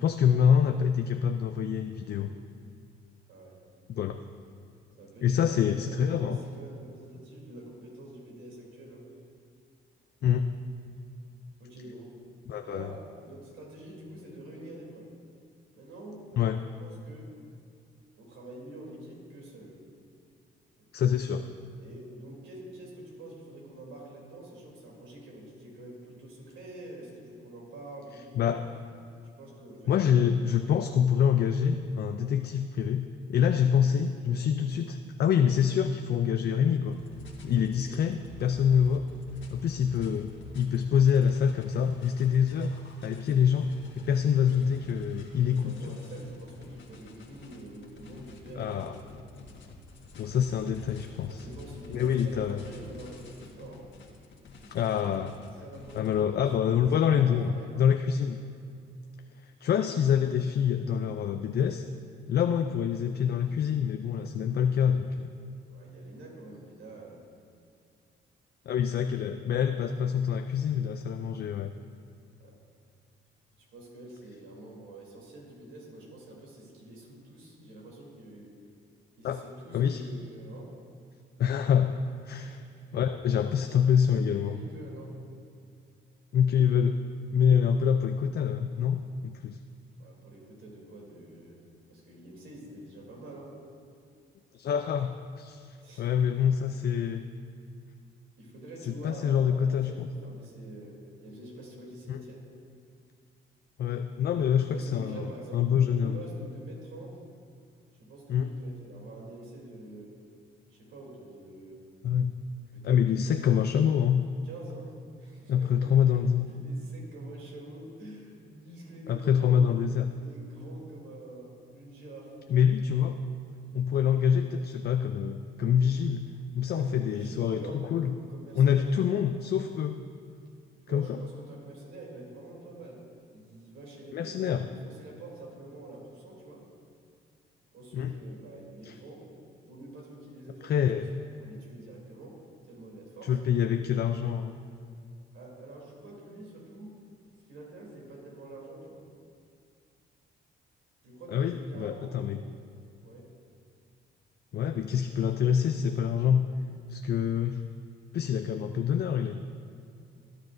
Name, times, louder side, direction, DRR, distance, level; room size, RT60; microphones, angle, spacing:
voice 1, 0.0-2.3 3.9-4.2 5.2-6.4 10.2-10.5 12.5-12.9 16.4-16.6 20.9-21.5 28.4-28.6 29.9-37.0 37.4-39.1 39.5-42.7 43.0-46.0 48.6-48.9 50.1-51.4 51.9-52.6 54.7-55.4 55.9-58.4 59.6-61.8 62.3-65.3 68.7-71.7 79.2-79.4 79.7-80.0 81.4-82.0 82.2-82.6 82.9-84.6 86.3-87.0 87.3-89.6 94.5-97.3 98.9-100.1 102.1-102.2 103.8-106.2 108.3-108.5 112.0-112.4 112.8-114.2 115.5-116.5 119.1-120.1 122.5-123.2 123.7-126.3 126.5-128.1 128.6-130.0 130.9-131.2 134.1-134.7 137.9-138.1 138.8-138.9 140.6-141.1 143.3-144.5 151.3-152.4 154.5-156.5 156.9-157.6 158.1-159.4, left 8 dB, 55° left, 7 dB, 0.4 m, -26 dB
voice 2, 5.0-9.1 11.6-12.4 12.6-15.1 15.7-16.2 16.8-17.3 18.2-19.8 20.8-20.9 21.8-28.6 29.4-30.1 33.8-33.9 34.2-34.4 37.7-38.0 45.4-49.0 51.3-53.9 55.4-57.8 65.7-67.2 72.4-72.6 73.6-78.6 79.2-80.7 82.4-83.0 84.4-85.1 90.0-91.6 91.9-93.5 95.8-96.1 98.4-102.5 104.2-107.2 108.0-110.2 110.7-111.8 112.7-113.1 114.4-116.0 116.5-119.8 120.2-122.4 124.0-124.1 126.7-129.1 130.9-133.0 133.3-136.6 137.7-139.3 139.7-140.8 141.4-142.4 142.6-143.4 145.3-147.0 147.4-149.1 151.0-152.1 153.0-153.3, right 2 dB, 85° right, -2 dB, 3.2 m, -46 dB
sound 1, 36.9-56.2, left 2 dB, 70° left, 1.6 m, -49 dB
19.0 x 9.9 x 2.6 m, 2.3 s
cardioid pair, 90°, 20 cm